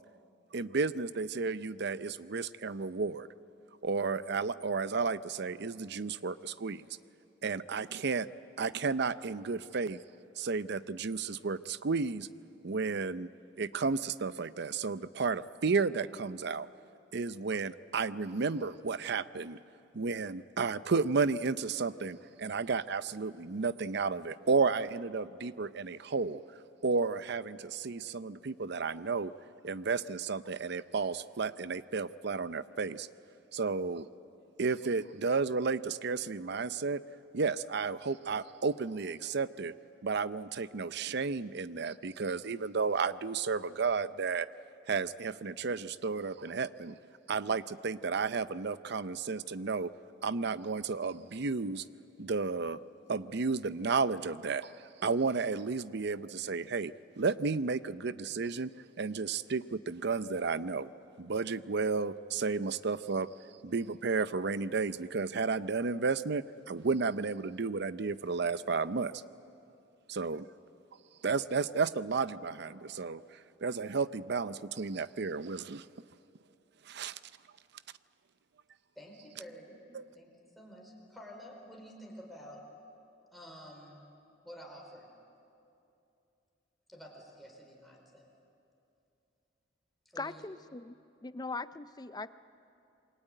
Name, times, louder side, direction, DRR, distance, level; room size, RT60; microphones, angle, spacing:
voice 1, 0.5-3.3 3.8-6.9 7.4-8.3 8.6-10.0 10.4-12.3 12.6-13.3 13.6-16.7 17.1-19.6 19.9-26.4 26.8-29.3 29.6-33.1 33.5-34.1 34.6-37.0 37.3-39.7 40.0-44.5 44.9-47.0 47.3-49.9 50.2-51.8 52.2-52.8 53.1-54.7 55.0-58.7 59.0-60.9 61.2-63.3 63.6-69.1 70.1-70.5 71.2-75.9 76.9-77.2 79.9-80.1, right 4 dB, 60° right, 15 dB, 0.6 m, -32 dB
voice 2, 78.9-79.8 80.1-80.3 80.5-82.6 83.3-84.0 84.4-85.1 86.9-88.3 90.0-90.4, equal, ahead, -1 dB, 4.7 m, -50 dB
voice 3, 90.2-90.9 91.2-92.3, left 3 dB, 20° left, 14 dB, 0.5 m, -40 dB
28.0 x 22.5 x 9.1 m, 2.7 s
head